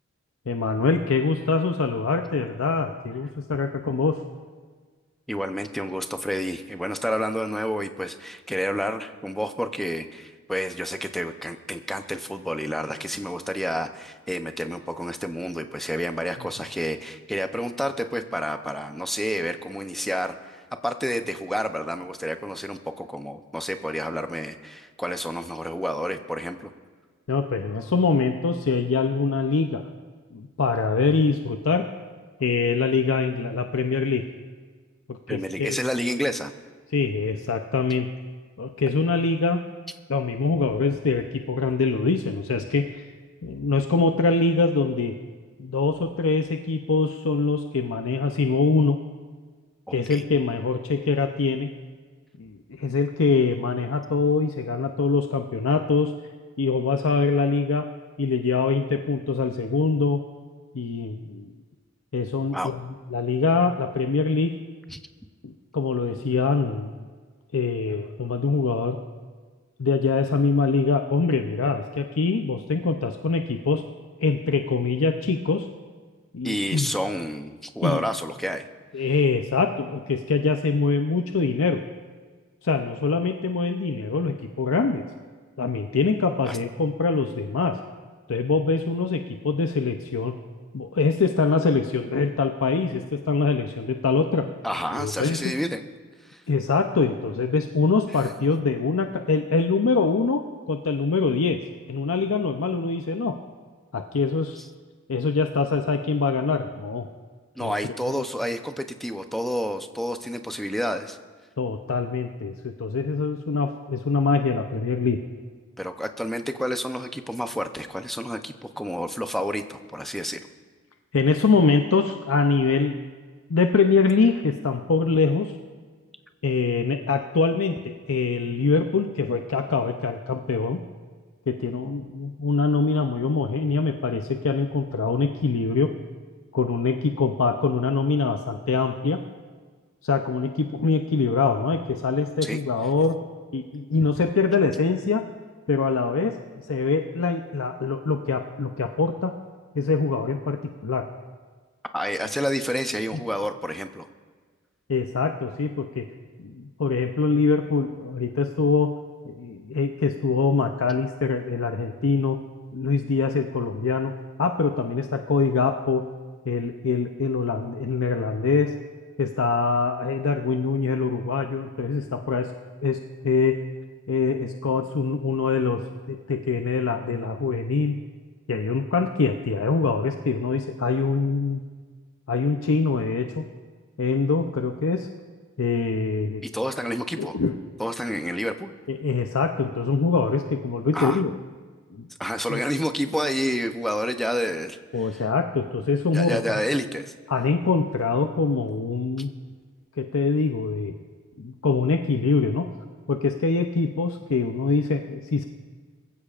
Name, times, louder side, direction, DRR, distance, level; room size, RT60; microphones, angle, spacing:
voice 1, 0.5-4.2 27.3-29.8 30.3-31.9 32.4-34.2 35.1-35.8 36.9-38.1 38.6-39.6 40.1-43.0 43.4-45.1 45.6-49.0 49.9-51.7 52.4-56.1 56.6-57.9 58.2-60.2 60.7-61.5 62.1-64.5 65.4-67.0 67.5-69.0 69.8-73.8 74.2-75.7 76.3-76.9 77.8-78.0 78.9-81.8 82.6-85.0 85.6-87.8 88.3-90.3 90.7-94.5 94.9-95.5 96.5-101.6 101.9-103.3 103.9-104.6 105.1-107.1 107.6-107.7 108.1-108.2 111.6-115.2 121.1-123.0 123.5-125.5 126.4-127.8 128.1-130.8 131.5-135.9 136.5-139.2 140.0-143.2 143.5-145.2 145.7-146.4 146.7-149.3 149.7-151.0 154.9-156.0 156.4-158.9 159.2-162.4 162.7-164.1 164.4-166.0 166.4-168.7 169.2-172.5 172.8-173.0 173.2-173.6 174.1-175.8 176.1-178.0 178.5-181.6 182.3-183.4 184.0-185.1 185.6-186.4 187.2-187.5 188.9-191.3 191.9-192.1 192.5-192.6 194.9-196.4 197.3-199.3 200.0-200.9 201.4-202.7 203.1-205.4, left 4 dB, 75° left, 5 dB, 0.6 m, -24 dB
voice 2, 5.3-26.7 35.3-36.5 49.9-50.2 62.5-62.7 64.9-65.0 76.4-78.7 86.5-86.6 94.6-95.8 96.2-96.4 107.6-111.2 115.8-120.4 142.4-142.6 151.9-154.1 186.4-187.3 187.8-188.7 190.9-191.2 192.2-195.2 196.1-197.1, equal, ahead, 6 dB, 0.6 m, -29 dB
23.0 x 15.5 x 2.5 m, 1.5 s
head